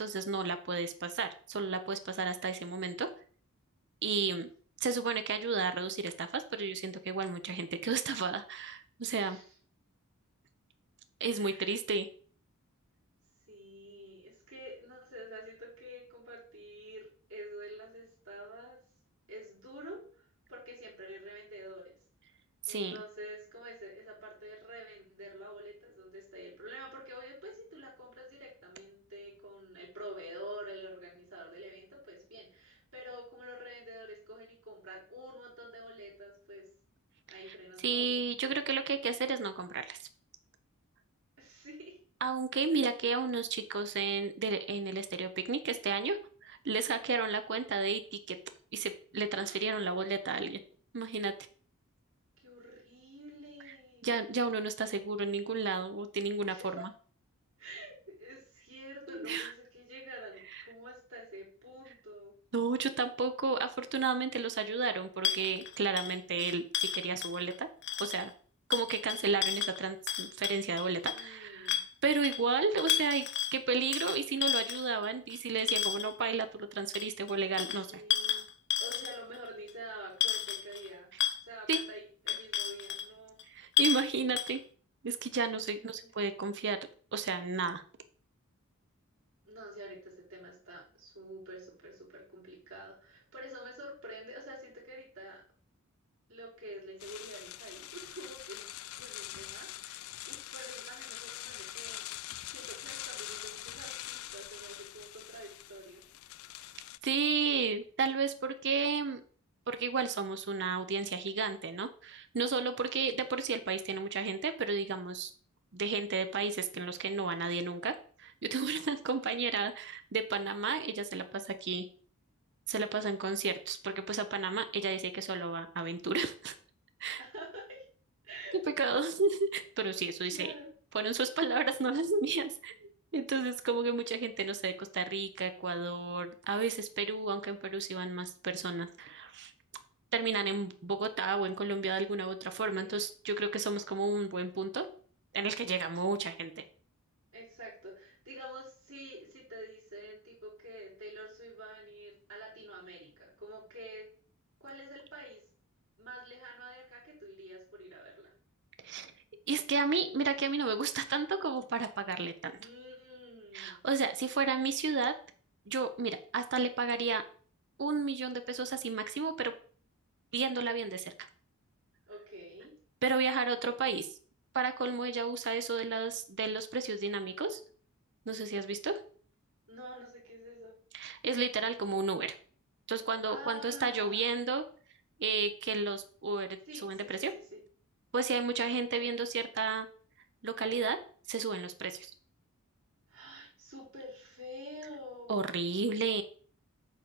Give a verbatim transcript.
entonces no la puedes pasar, solo la puedes pasar hasta ese momento y se supone que ayuda a reducir estafas, pero yo siento que igual mucha gente quedó estafada, o sea, es muy triste. Sí, es que, no sé, o sea, siento que compartir eso de las estafas es duro porque siempre hay revendedores. Sí, Entonces, como ese- esa parte de revender la boleta es donde está ahí el problema, porque obvio, pues si tú la compras directamente con el proveedor, el organizador del evento, pues bien, pero como los revendedores cogen y compran un montón de boletas, pues ahí frenan todo. sí, yo creo que lo que hay que hacer es no comprarlas. Sí. Aunque mira que a unos chicos en, de- en el Estéreo Picnic este año les hackearon la cuenta de e-ticket y se le transfirieron la boleta a alguien. Imagínate, ¡Qué horrible! ya, ya uno no está seguro en ningún lado o de ninguna forma. Es cierto, no pensé que llegaran como hasta ese punto. No, yo tampoco. Afortunadamente los ayudaron porque claramente él sí quería su boleta. O sea, como que cancelaron esa transferencia de boleta. Sí. Pero igual, o sea, qué peligro. Y si no lo ayudaban y si le decían como no, paila, tú lo transferiste, fue legal, no sé. Sí. O si a lo mejor ni se daba cuenta que había, se daba cuenta Sí, ahí el mismo día, no. imagínate. Es que ya no se, no se puede confiar, o sea, en nada. No, sí, ahorita ese tema está súper, súper, súper complicado. Por eso me sorprende, o sea, siento que ahorita lo que es la inseguridad en el país es como que es un tema. Y por eso también me sorprende que siento que están viniendo muchos artistas, se me hace como contradictorio. Sí, tal vez porque, porque igual somos una audiencia gigante, ¿no? No solo porque de por sí el país tiene mucha gente, pero digamos de gente de países que en los que no va nadie nunca. Yo tengo una compañera de Panamá, ella se la pasa aquí, se la pasa en conciertos, porque pues a Panamá ella dice que solo va a aventura. Qué pecado. Pero sí, eso dice, Claro. fueron sus palabras, no las mías. Entonces, como que mucha gente, no sé, de Costa Rica, Ecuador, a veces Perú, aunque en Perú sí van más personas, terminan en Bogotá o en Colombia de alguna u otra forma. Entonces, yo creo que somos como un buen punto en el que llega mucha gente. Exacto. Digamos, si, si te dicen tipo que Taylor Swift va a venir a Latinoamérica, como que, ¿cuál es el país más lejano de acá que tú irías por ir a verla? Y es que a mí, mira que a mí no me gusta tanto como para pagarle tanto. Mmm, O sea, si fuera mi ciudad, yo, mira, hasta le pagaría un millón de pesos así máximo, pero viéndola bien de cerca. ok. Pero viajar a otro país, para colmo ella usa eso de las, de los precios dinámicos. No sé si has visto. No, no sé qué es eso. Es literal como un Uber. Entonces, cuando, cuando está Ah, lloviendo, eh, que los Uber sí, suben de sí, sí, precio, sí, sí. pues si hay mucha gente viendo cierta localidad, se suben los precios. Súper feo. Horrible.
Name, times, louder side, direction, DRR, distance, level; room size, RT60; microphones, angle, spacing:
voice 1, 0.0-3.1 4.0-4.5 4.8-9.4 11.2-12.1 22.7-23.0 37.5-37.6 37.8-40.0 42.2-48.4 48.7-50.6 50.9-51.3 54.0-56.9 59.1-59.5 60.5-60.6 62.5-67.7 68.0-68.3 68.7-71.7 72.0-73.3 73.5-78.0 81.7-81.8 83.5-84.6 85.0-86.8 87.1-87.8 107.0-109.2 109.7-115.3 115.7-121.9 122.7-126.5 127.0-127.2 128.5-130.5 130.9-139.5 140.1-144.9 145.3-146.6 158.8-159.1 159.5-162.5 163.5-165.1 165.7-167.2 167.8-169.5 170.3-171.1 173.0-174.1 174.5-177.6 178.3-179.0 180.9-182.3 182.9-184.6 185.2-187.3 188.1-189.9 190.4-191.0 191.3-192.1 195.3-196.2, right 4 dB, 55° right, 10 dB, 0.7 m, -32 dB
voice 2, 11.3-11.7 13.5-18.8 19.3-22.0 22.7-36.7 37.3-38.2 41.4-42.0 42.7-42.9 49.3-49.6 52.4-54.1 56.5-56.8 57.6-62.3 71.0-71.8 77.9-78.5 78.8-81.1 81.4-83.4 85.3-86.3 89.5-95.4 96.3-98.7 98.9-102.0 102.5-106.0 119.2-119.6 127.2-127.8 128.2-128.6 130.3-130.7 142.8-143.0 147.3-154.1 154.6-155.4 156.0-158.3 162.6-163.8 172.1-172.7 179.7-180.8 183.3-184.3 186.7-187.6 193.1-195.4, right 1 dB, 70° right, -4 dB, 4.4 m, -48 dB
sound 1, 65.2-67.6 67.8-68.3 68.7-71.3 71.7-72.4 72.8-73.5 73.9-76.2 76.9-79.4 79.7-79.8 80.2-80.9 81.2-81.4 81.7-81.9 82.3-83.1 83.4-83.5 83.8-84.1 84.4-84.6, left 10 dB, 50° left, 0.9 m, -32 dB
sound 2, 97.0-107.0, left 14 dB, 70° left, 0.4 m, -44 dB
9.1 x 3.9 x 7.0 m, 0.43 s
head